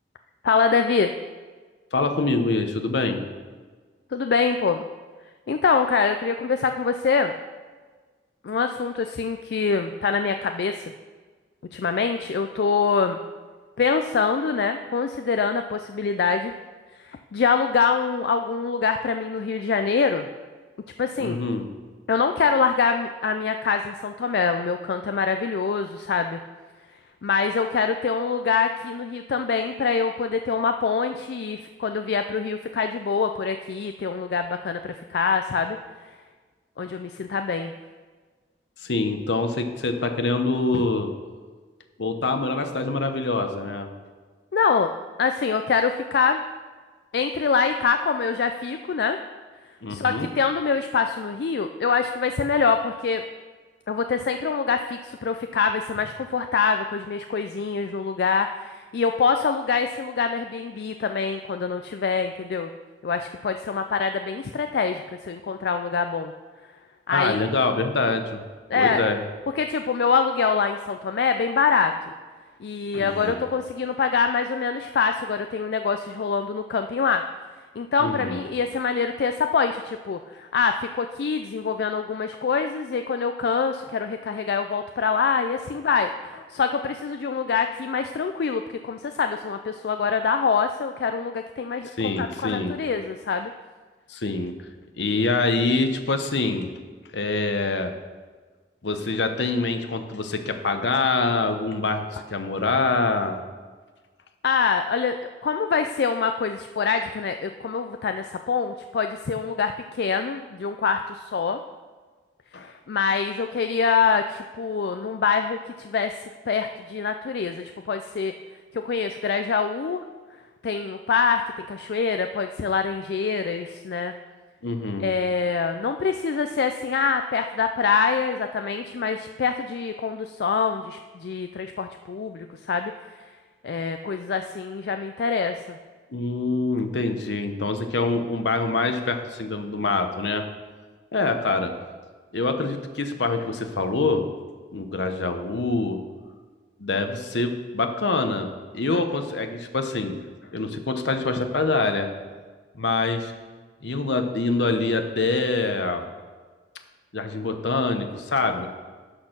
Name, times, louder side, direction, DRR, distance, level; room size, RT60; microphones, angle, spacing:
voice 1, 0.4-1.1 4.1-4.8 5.5-7.3 8.4-10.8 11.7-13.2 13.8-16.5 17.0-20.3 21.0-21.4 22.1-26.4 27.2-35.8 36.8-37.7 44.5-44.9 45.2-46.4 47.1-49.2 49.9-53.2 53.9-62.7 63.0-66.3 67.1-67.4 68.7-69.0 69.6-71.9 72.6-77.3 77.8-91.9 92.2-93.5 104.4-111.6 112.9-116.1 116.5-118.3 118.7-120.0 120.6-124.1 125.0-132.9 133.6-135.8 148.9-149.0, left 5 dB, 65° left, 7 dB, 0.3 m, -24 dB
voice 2, 1.9-3.2 21.2-21.7 38.8-41.1 42.0-43.9 49.8-50.3 67.1-68.4 68.7-69.2 72.9-73.4 78.0-78.4 92.0-92.7 94.1-94.6 95.0-96.7 97.1-97.9 98.8-103.4 112.5-112.7 124.6-125.1 136.1-140.5 141.1-141.7 142.3-144.3 144.7-146.0 146.8-150.2 150.5-152.1 152.7-153.3 153.8-156.0 157.1-158.7, left 3 dB, 80° left, 7 dB, 0.9 m, -25 dB
11.5 x 4.4 x 5.9 m, 1.4 s
head